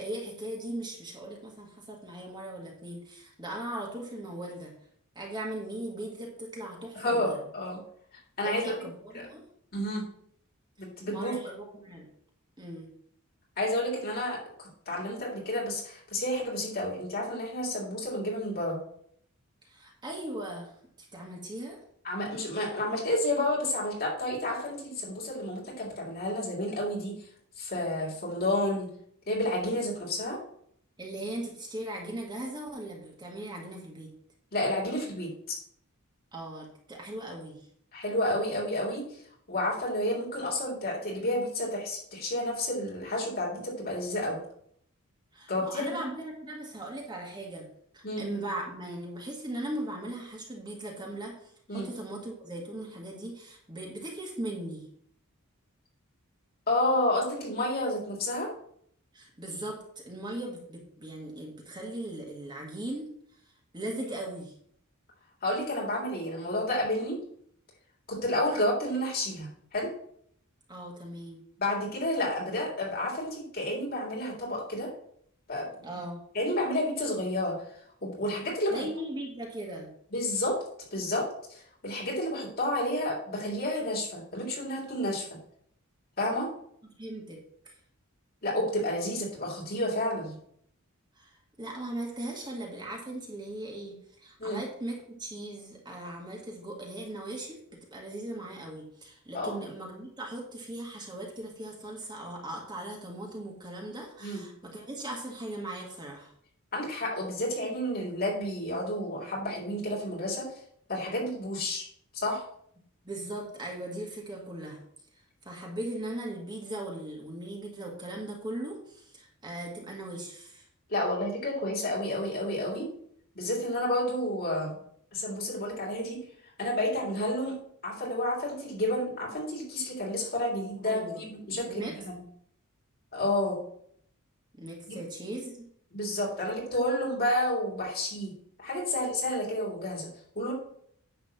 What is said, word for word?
هي الحكايه دي مش مش هقولك مثلا حصلت معايا مره ولا اتنين، ده انا على طول في الموال ده اجي اعمل ميني بيتزا بتطلع تحفه اه بجد. اه انا عايزه عايزه اجربها. اها بت ما انا بتبوظ. هجربها من هنا. امم عايزه اقول لك ان انا كنت علمت قبل كده، بس بس هي حاجه بسيطه قوي. انت عارفه ان احنا السمبوسه بنجيبها من بره. ايوه انت عملتيها. عمل مش ما ما عملتهاش زي بابا، بس عملتها بطريقه. عارفه انت السمبوسه اللي مامتنا كانت بتعملها لنا زمان قوي دي، في في رمضان، اللي هي بالعجينه ذات نفسها. اللي هي انت بتشتري العجينه جاهزه ولا بتعملي العجينه في البيت؟ لا، العجينه في البيت. اه بتبقى حلوه قوي. حلوه قوي قوي قوي. وعارفه اللي هي ممكن اصلا ت- تقلبيها بيتزا، تحس- تحشيها نفس الحشو بتاع البيتزا، بتبقى لذيذه قوي. ما انا جاوبتيها؟ بعملها كده، بس هقول لك على حاجه. اما امم بع... ما- يعني بحس ان انا لما بعملها حشوه بيتزا كامله، احط امم طماطم وزيتون والحاجات دي، ب... بتكرف مني. اه، قصدك الميه ذات نفسها. بالظبط، الميه بت... بت... يعني بتخلي ال- العجين لازج قوي. هقول لك انا بعمل ايه. الموضوع ده قابلني. كنت الاول جربت ان انا احشيها حلو. اه تمام. بعد كده لا، بدات ابقى عارفه انت كاني بعملها طبق كده. ب- اه كاني بعملها بيتزا صغيره. وب- والحاجات اللي زي بحطها. مين بيتزا كده. بالظبط بالظبط. والحاجات اللي بحطها عليها بخليها ناشفه، بميك شور انها تكون ناشفه. فاهمه؟ فهمتك. لا، وبتبقى لذيذه، بتبقى خطيره فعلا. لا ما عملتهاش الا بالعافيه، انت اللي هي ايه، امم عملت ميك تشيز، آه، عملت سجق اللي هي النواشف بتبقى لذيذه معايا قوي. لكن اه. لما جربت احط فيها حشوات كده فيها صلصه او اقطع عليها طماطم والكلام ده، امم ما كانتش احسن حاجه معايا بصراحه. عندك حق، وبالذات يعني ان الولاد بيقعدوا حبه حلوين كده في المدرسه، فالحاجات بتبوش صح. بالظبط ايوه، دي الفكره كلها. فحبيت ان انا البيتزا وال- والميني بيتزا والكلام ده كله آه تبقى نواشف. لا والله، فكرة كويسة قوي قوي قوي قوي. بالذات ان انا برضو آه، السمبوسة اللي بقولك عليها دي، انا بقيت اعملها لهم. عارفة اللي هو، عارفة انت الجبن، عارفة انت الكيس اللي كان لسه طالع جديد ده، ايوه فيه بشكل الميكس. الجبن. اه. ميكس جبت- تشيز. بالظبط، انا جبته لهم بقى وبحشيه حاجات سهلة سهلة كده وجاهزة. قولوا.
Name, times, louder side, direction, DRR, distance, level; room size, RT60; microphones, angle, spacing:
voice 1, 0.0-4.7 5.2-7.4 8.4-9.4 11.1-12.1 12.6-12.9 19.7-21.8 31.0-34.1 36.3-37.7 45.3-47.7 47.9-54.9 59.1-63.1 63.7-64.5 70.7-71.4 75.8-76.2 78.7-79.9 87.0-87.8 91.2-97.6 97.9-106.3 113.0-114.8 115.1-120.7 130.8-131.2 131.7-131.9 134.5-135.7, right 1 dB, 20° right, -2 dB, 1.9 m, -39 dB
voice 2, 6.9-7.8 8.4-8.8 9.7-10.0 10.8-11.3 13.6-14.4 14.9-18.8 22.0-27.1 27.6-28.9 29.3-30.4 34.5-35.6 37.9-39.2 39.5-44.4 45.5-46.0 48.0-48.2 51.7-51.9 56.7-58.5 65.4-67.2 68.1-69.9 71.6-74.9 75.5-75.7 76.3-77.6 78.0-78.9 80.1-80.6 80.9-85.3 86.2-86.5 88.4-90.3 94.4-94.6 99.3-99.6 104.2-104.4 106.7-110.6 110.9-111.9 112.1-112.4 120.9-122.9 123.3-124.8 125.1-126.2 126.6-127.6 127.8-132.2 133.1-133.6 134.9-135.0 135.9-138.3 138.6-140.1 140.4-140.5, left 1 dB, 45° left, -4 dB, 3.7 m, -30 dB
10.0 x 3.9 x 7.2 m, 0.66 s
head